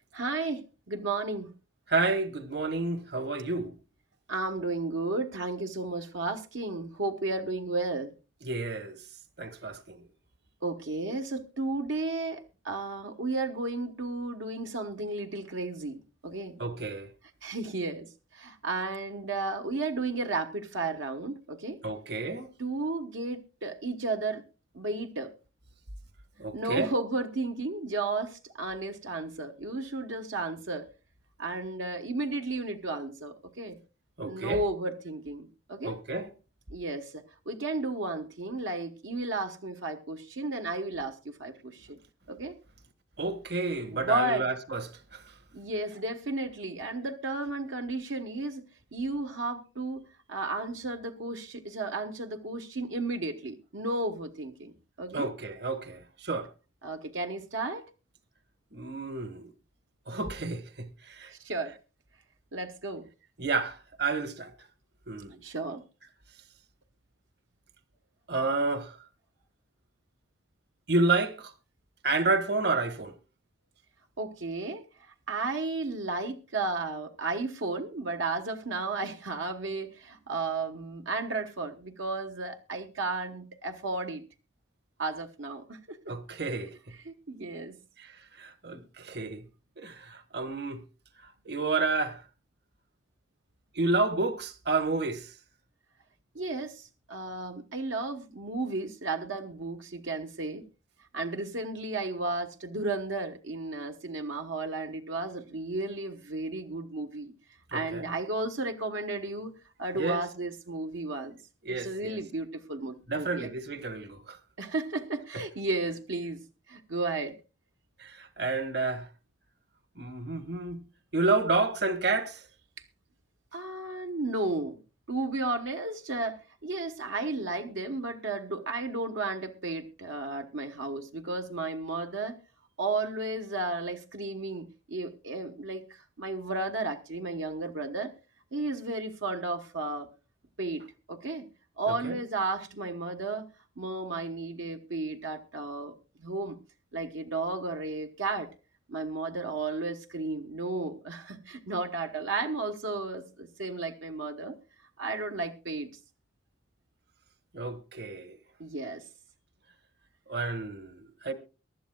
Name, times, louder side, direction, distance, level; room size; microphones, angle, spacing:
voice 1, 0.1-1.5 4.3-8.1 10.6-16.6 17.4-21.8 22.6-24.4 24.7-25.3 26.5-30.9 31.4-33.8 34.2-36.0 36.7-42.0 42.3-42.6 43.9-44.5 45.5-48.6 48.9-54.7 55.0-55.3 56.8-57.8 61.3-61.8 62.5-63.1 65.4-65.8 74.2-84.2 85.0-86.1 87.0-87.8 96.3-100.6 101.1-107.3 107.7-109.5 109.8-111.4 111.7-113.5 114.6-117.4 123.5-124.8 125.1-132.4 132.8-138.1 138.5-140.1 140.6-141.5 141.8-143.5 143.8-146.6 146.9-148.5 148.9-154.6 155.0-156.0 158.6-159.0, right 3 dB, 80° right, 1.2 m, -33 dB
voice 2, 1.9-3.7 8.4-9.0 9.4-10.1 16.6-17.1 21.8-22.5 26.4-26.9 34.2-34.6 35.8-36.3 43.2-45.2 55.1-56.5 58.7-59.5 60.1-61.3 63.4-64.5 65.1-65.4 68.3-69.0 70.9-71.5 72.0-73.1 86.1-86.7 88.0-89.4 89.8-90.8 91.2-92.2 93.7-95.3 107.7-108.1 109.9-110.2 111.6-112.2 113.1-114.4 118.0-119.1 119.9-120.8 121.1-122.4 141.9-142.2 157.5-158.4 160.3-161.3, right 3 dB, 55° right, 1.4 m, -30 dB
23.5 x 11.5 x 2.3 m
head